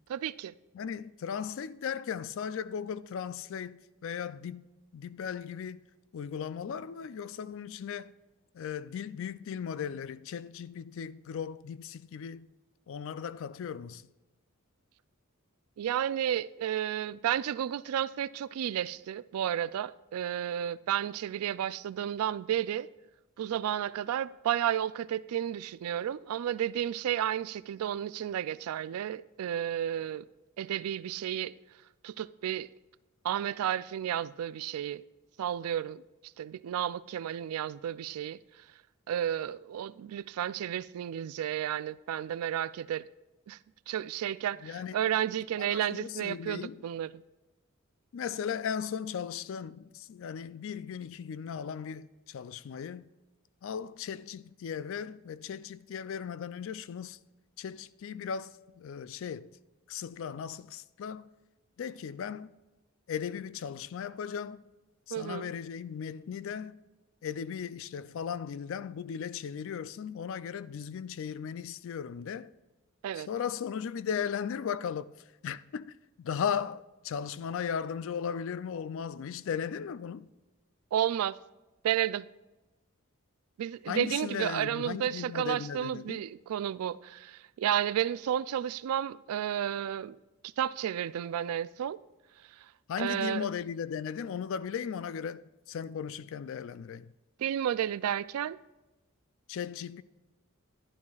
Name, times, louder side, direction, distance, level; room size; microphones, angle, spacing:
voice 1, 0.1-0.5 15.8-22.9 23.4-30.3 30.6-31.5 32.0-32.7 33.2-35.0 35.4-36.0 36.4-38.4 39.1-43.1 43.5-43.6 43.9-47.2 65.1-65.5 73.0-73.3 80.9-81.4 81.8-82.3 83.6-90.2 90.4-92.0 92.5-92.7 93.0-93.5 97.4-98.6, right 10 dB, 80° right, 0.3 m, -32 dB
voice 2, 0.7-4.7 4.9-5.9 6.1-8.1 8.5-12.5 12.9-14.0 44.6-45.0 45.6-46.8 48.1-53.1 53.6-57.2 57.6-59.5 59.9-61.3 61.8-62.6 63.1-64.7 65.1-66.8 67.2-72.5 73.1-75.1 75.4-80.3 83.9-86.2 92.9-97.1 99.5-100.0, left 7 dB, 60° left, 0.3 m, -37 dB
12.0 x 11.0 x 2.3 m
head